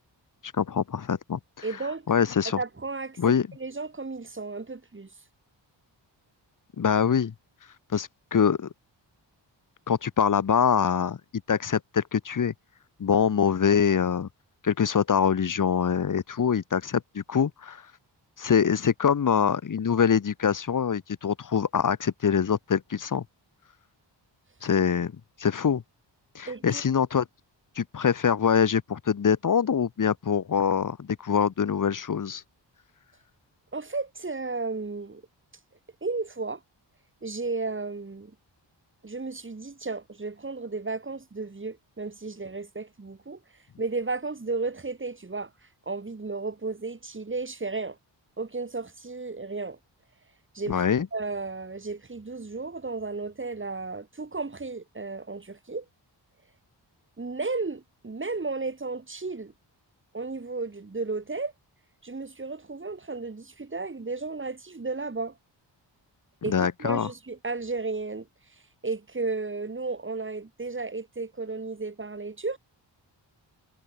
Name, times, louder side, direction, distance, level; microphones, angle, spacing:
voice 1, 0.4-1.4 2.1-2.6 3.2-3.5 6.8-7.3 7.9-8.7 9.9-11.2 11.5-12.5 13.0-14.3 14.6-17.8 18.4-23.2 24.6-25.1 25.4-25.8 26.3-27.3 27.8-32.4 50.7-51.1 66.5-67.1, left 7 dB, 45° left, 1.2 m, -24 dB
voice 2, 1.6-2.1 2.4-5.1 26.5-26.8 33.7-35.2 36.0-36.6 37.2-38.4 39.0-43.4 43.8-45.5 45.9-48.0 48.4-49.8 50.5-50.8 51.1-55.9 57.2-59.5 60.1-61.5 62.0-65.4 66.4-72.6, right 3 dB, 25° right, 3.5 m, -33 dB
wide cardioid pair, 140°, 45 cm